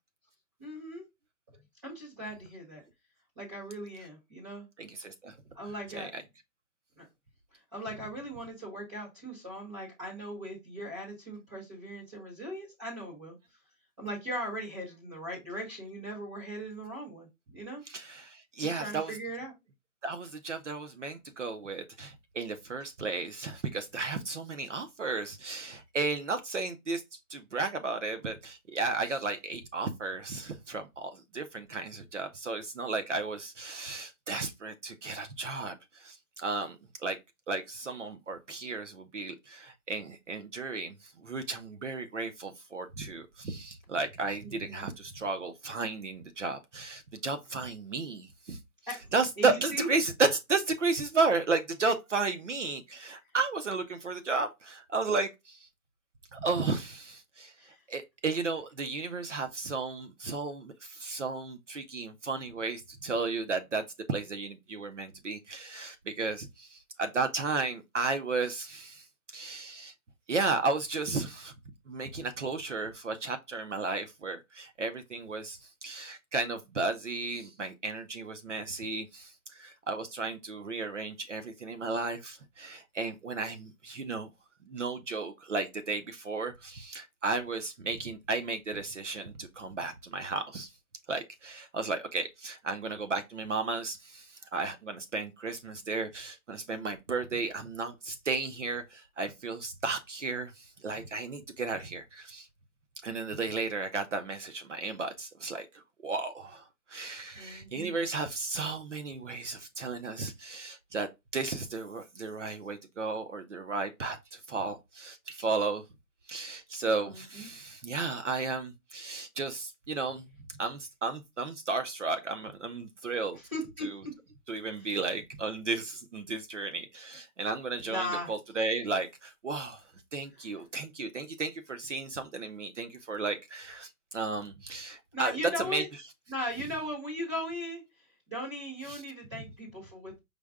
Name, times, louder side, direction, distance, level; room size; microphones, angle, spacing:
voice 1, 0.6-1.0 1.8-2.8 3.4-4.6 5.5-6.1 7.0-7.1 7.5-13.3 14.0-17.8 18.6-19.5 44.4-44.9 48.9-49.0 49.4-49.9 57.6-57.8 107.3-107.9 117.1-117.5 123.3-124.1 124.8-124.9 127.8-128.3 135.1-135.9 136.3-137.8 138.3-140.2, equal, 20° right, 1.3 m, -38 dB
voice 2, 4.8-5.4 5.6-6.2 7.9-8.1 17.8-19.2 20.0-36.8 37.0-37.2 37.5-55.7 56.3-69.1 69.3-69.9 70.3-71.5 71.9-84.3 84.7-90.7 91.1-102.5 103.0-115.8 116.3-120.3 120.6-123.4 123.8-124.0 124.5-129.8 130.1-135.8 136.5-136.8 138.9-139.0, right 3 dB, 55° right, 0.7 m, -34 dB
5.0 x 2.2 x 3.5 m
hypercardioid pair, 180°, 44 cm